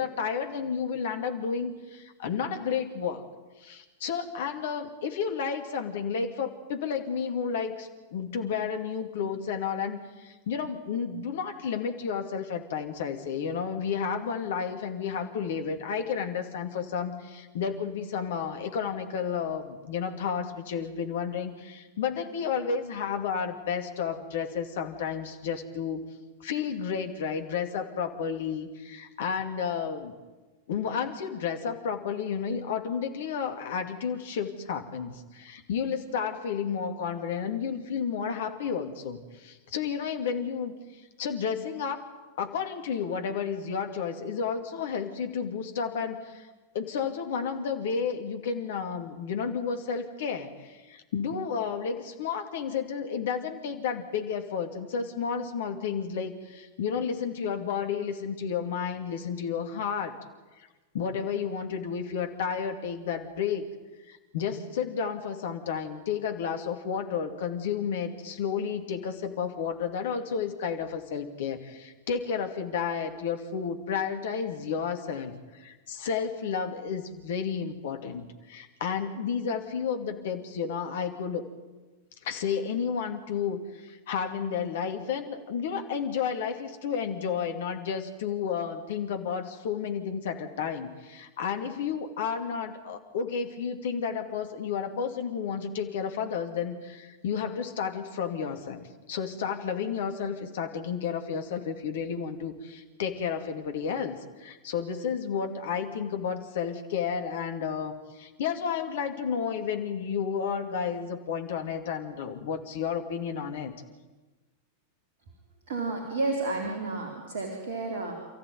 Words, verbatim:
are tired, then you will end up doing uh, not a great work. So, and uh, if you like something, like for people like me who likes to wear a new clothes and all, and you know, n- do not limit yourself at times. I say, you know, we have one life and we have to live it. I can understand for some there could be some uh, economical, uh, you know, thoughts which has been wondering, but then we always have our best of dresses sometimes just to feel great, right? Dress up properly, and uh, once you dress up properly, you know, you automatically your attitude shifts happens. You'll start feeling more confident and you'll feel more happy also. So, you know, when you, so dressing up according to you, whatever is your choice, is also helps you to boost up, and it's also one of the way you can, um, you know, do a self care. Do uh, like small things. It is- it doesn't take that big efforts. It's a small small things, like you know, listen to your body, listen to your mind, listen to your heart. Whatever you want to do, if you are tired, take that break. Just sit down for some time, take a glass of water, consume it slowly, take a sip of water. That also is kind of a self care. Take care of your diet, your food, prioritize yourself. Self love is very important. And these are few of the tips, you know, I could say anyone to have in their life. And you know, enjoy life is to enjoy, not just to uh, think about so many things at a time. And if you are not uh, okay, if you think that a person, you are a person who wants to take care of others, then you have to start it from yourself. So start loving yourself, start taking care of yourself if you really want to take care of anybody else. So this is what I think about self care. And uh, yeah, so I would like to know even your guys' point on it, and uh, what's your opinion on it. Uh, yes, I mean, uh, self care. Uh,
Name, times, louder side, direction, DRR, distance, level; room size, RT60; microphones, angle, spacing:
voice 1, 0.0-3.2 3.6-26.0 26.4-30.1 30.7-42.0 42.4-46.5 46.7-60.1 60.5-60.7 60.9-63.7 64.1-81.5 82.2-113.7, left 6 dB, 55° left, 6 dB, 2.6 m, -32 dB
voice 2, 115.7-118.1, right 3 dB, 60° right, 2 dB, 3.6 m, -31 dB
28.0 x 14.5 x 9.5 m, 1.2 s
figure-of-eight pair, 90°, 0 cm